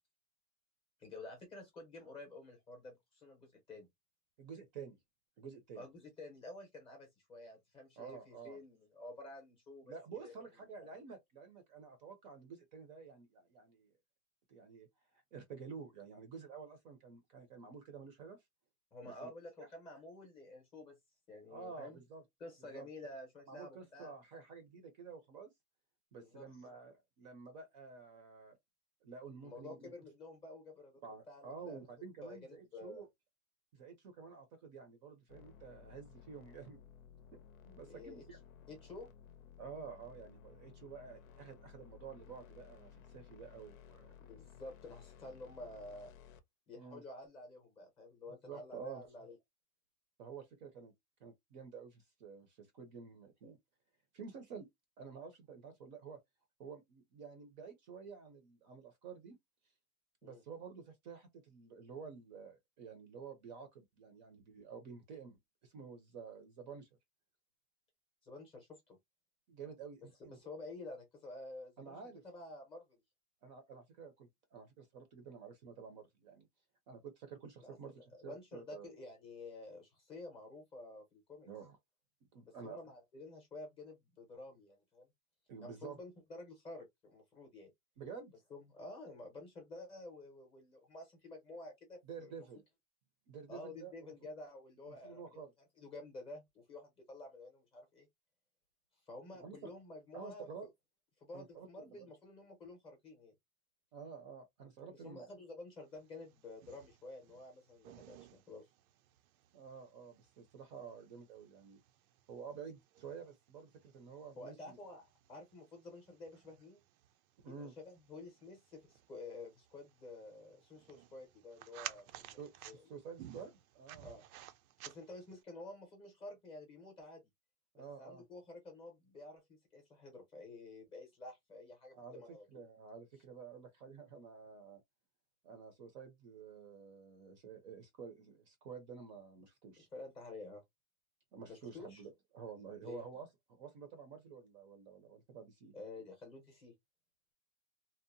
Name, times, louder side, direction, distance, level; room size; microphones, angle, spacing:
voice 1, 1.0-3.9 5.7-9.9 10.2-10.3 10.8-10.9 18.9-21.0 21.3-22.0 22.4-24.1 26.2-26.4 29.4-31.0 31.3-31.8 32.2-33.0 37.9-38.2 38.7-39.1 44.2-46.1 46.7-49.4 60.2-60.4 68.2-69.0 70.2-72.0 72.2-73.0 77.6-81.5 82.4-85.1 85.6-87.7 88.5-92.3 93.5-95.4 95.8-98.1 99.1-100.5 101.2-103.3 104.9-108.7 114.4-116.8 117.4-122.4 122.6-122.8 124.0-124.3 124.8-127.2 127.7-132.7 139.9-140.6 141.5-142.0 142.8-143.0 145.7-146.7, left 2 dB, 15° left, 0.7 m, -51 dB
voice 2, 4.4-5.0 5.4-5.8 8.0-8.6 9.9-13.9 14.5-18.4 19.0-19.3 19.6-19.7 21.5-22.2 22.6-22.9 23.5-25.5 26.1-28.6 29.0-29.9 31.0-33.1 33.7-36.8 37.3-37.4 37.7-38.4 39.6-44.2 46.7-47.0 48.5-49.0 50.2-50.9 51.2-53.6 54.1-54.7 55.0-56.2 56.6-59.4 60.2-66.9 69.5-70.4 71.8-72.2 73.4-76.5 76.9-78.9 81.5-81.8 82.3-82.8 85.5-86.0 88.0-88.3 92.0-92.6 93.3-94.1 94.9-95.5 99.4-99.7 100.1-100.7 101.3-102.1 103.9-105.4 109.5-111.8 112.3-114.8 117.4-117.7 122.4-124.2 127.7-128.2 131.9-132.2 132.5-134.8 135.4-139.9 141.3-145.7, right 6 dB, 35° right, 0.5 m, -50 dB
sound 1, 35.3-46.4, left 8 dB, 75° left, 0.7 m, -58 dB
bathroom lights, 106.0-125.4, right 13 dB, 85° right, 0.5 m, -56 dB
2.7 x 2.0 x 2.5 m
supercardioid pair, 165°, 42 cm